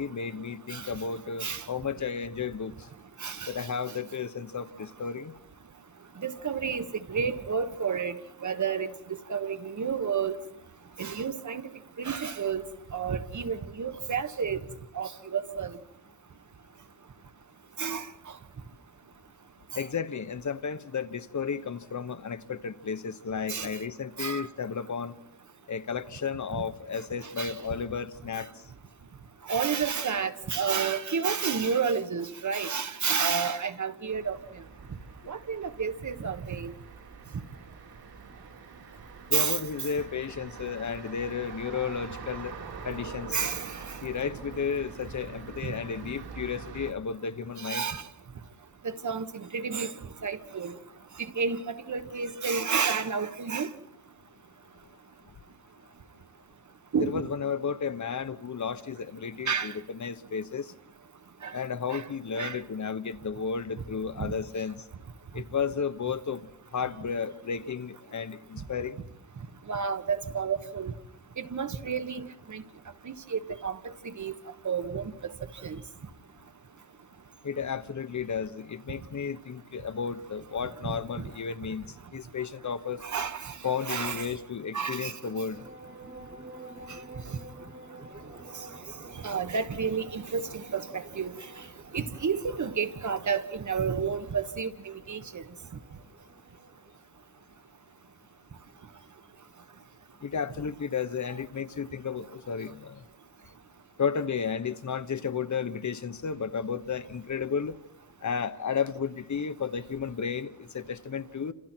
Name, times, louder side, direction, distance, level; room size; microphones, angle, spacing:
voice 1, 0.0-2.7 3.5-5.3 19.7-25.1 25.7-28.5 39.3-42.6 42.8-43.5 44.0-47.9 57.0-60.7 61.5-64.7 65.3-69.0 77.4-81.8 82.1-83.0 83.6-85.6 100.2-103.0 104.0-107.8 108.2-111.5, left 6 dB, 50° left, 1.0 m, -33 dB
voice 2, 3.2-3.5 6.2-8.9 9.3-10.4 11.0-11.7 12.0-12.7 12.9-14.6 14.9-15.7 17.8-18.0 23.5-23.7 24.2-24.4 26.5-26.6 27.4-27.5 29.5-34.4 35.3-36.7 39.3-39.6 43.3-44.0 45.6-45.7 47.6-48.0 48.8-49.9 50.2-50.7 51.4-53.7 56.9-57.3 59.5-59.7 61.4-61.5 61.9-62.0 62.3-62.6 64.2-64.3 69.7-70.9 71.4-72.6 73.0-74.3 74.6-75.0 75.6-75.8 80.8-81.0 83.0-83.5 83.8-84.3 84.7-85.1 89.2-91.4 91.9-95.4, right 6 dB, 50° right, 1.4 m, -30 dB
sound 1, 34.1-46.9, right 5 dB, 90° right, 2.8 m, -44 dB
sound 2, 85.1-97.0, right 2 dB, 30° right, 6.0 m, -49 dB
30.0 x 27.5 x 4.5 m
wide cardioid pair, 100°, 37 cm